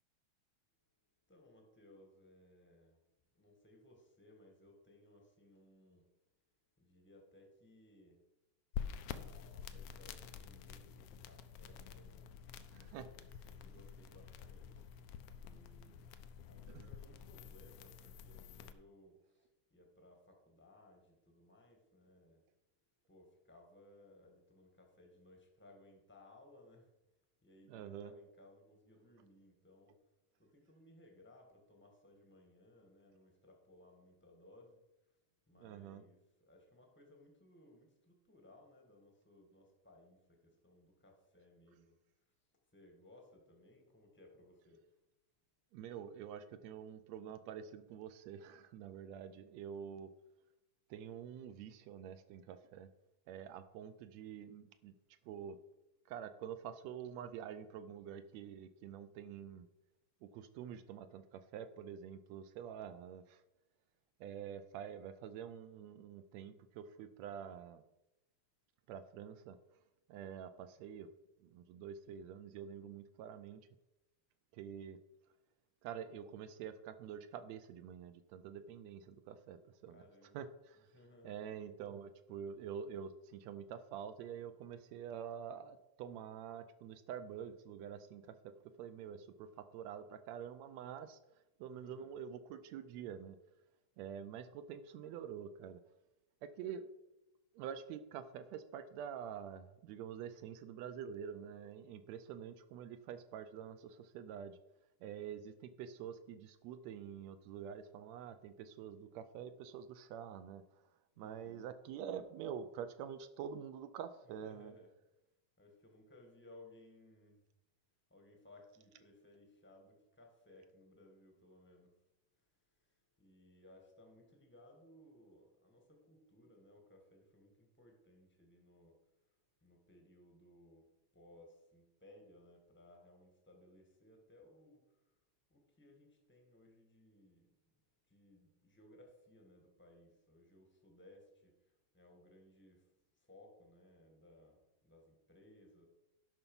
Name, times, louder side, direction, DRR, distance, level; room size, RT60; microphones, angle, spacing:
voice 1, 1.3-3.0 3.3-6.0 6.8-8.2 9.0-12.3 12.7-14.9 15.4-16.1 16.4-22.4 23.1-26.9 27.4-29.9 30.4-34.8 35.5-42.0 42.7-44.8 79.9-80.4 80.9-81.4 91.7-92.1 111.1-111.6 114.4-114.9 115.6-117.4 118.1-121.9 123.2-129.0 129.6-134.8 135.5-137.5 138.1-141.5 141.9-142.8 143.2-145.8, left 1 dB, 10° left, 1 dB, 0.6 m, -62 dB
sound 1, 8.7-18.7, left 8 dB, 85° left, 1.3 m, -48 dB
voice 2, 12.7-13.1 16.7-16.9 27.7-28.1 35.6-36.0 45.7-50.1 50.9-52.9 53.3-54.9 55.2-55.6 56.1-59.7 60.2-63.4 64.2-67.8 68.9-69.6 70.1-71.1 71.4-73.7 74.5-75.0 75.8-80.0 80.3-80.8 81.2-93.4 94.0-95.8 96.4-96.9 97.5-104.6 105.0-110.9 111.2-114.8, right 8 dB, 80° right, 11 dB, 1.6 m, -47 dB
11.0 x 5.8 x 5.4 m, 0.94 s
omnidirectional pair, 3.4 m